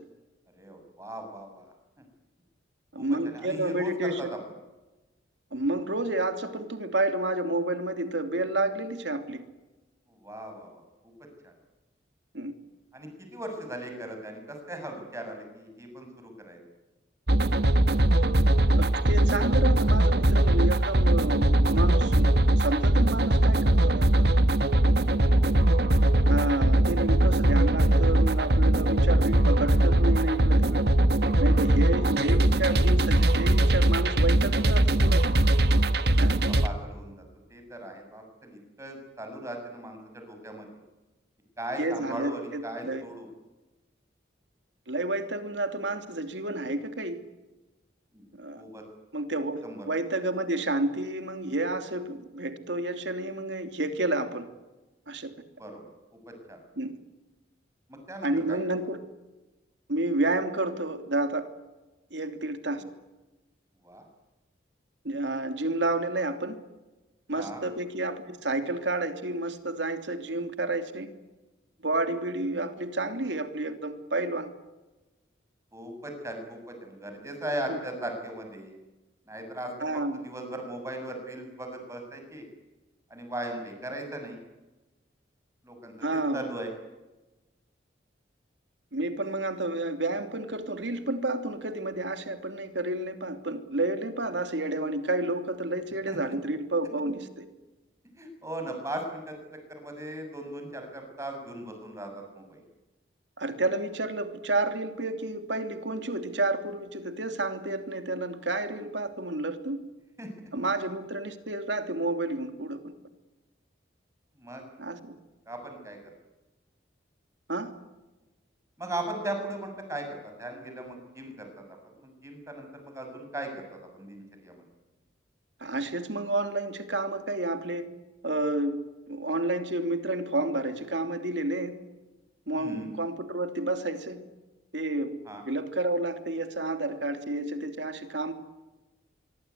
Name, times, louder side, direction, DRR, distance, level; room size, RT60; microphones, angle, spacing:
voice 1, 0.5-2.0 3.0-4.4 10.1-11.1 11.4-11.5 12.9-16.6 25.2-25.6 32.0-32.1 34.8-34.9 36.3-37.2 37.5-40.7 41.6-43.3 48.1-48.3 48.5-48.8 49.6-49.9 55.6-55.8 56.1-56.6 57.9-58.9 62.8-62.9 63.8-64.1 67.3-67.6 75.7-78.8 79.3-79.9 80.2-82.5 83.1-84.4 85.6-86.7 96.1-96.4 98.2-99.4 99.7-102.6 110.2-110.3 114.4-114.6 115.5-116.0 118.8-124.6 132.6-132.9 135.2-135.4, right 1 dB, 15° right, 4 dB, 6.8 m, -38 dB
voice 2, 2.9-4.3 5.5-9.4 12.3-12.5 18.8-24.3 26.3-30.8 31.4-35.2 36.2-36.4 41.8-43.0 44.9-47.2 48.3-48.6 49.1-54.5 55.1-55.3 56.8-57.0 58.2-59.0 59.9-61.5 62.1-62.8 65.0-66.6 67.3-71.1 71.8-74.5 77.7-77.8 79.8-80.2 86.0-86.4 88.9-97.4 103.4-109.8 110.5-112.9 114.8-115.2 117.5-117.7 125.6-127.9 128.2-128.8 129.1-131.8 132.5-134.3 134.7-135.1 135.5-138.3, right 2 dB, 80° right, 8 dB, 3.0 m, -30 dB
Sunday Acid jam, 17.3-36.7, right 1 dB, 60° right, 1.4 m, -21 dB
25.5 x 23.5 x 9.5 m, 1.1 s
head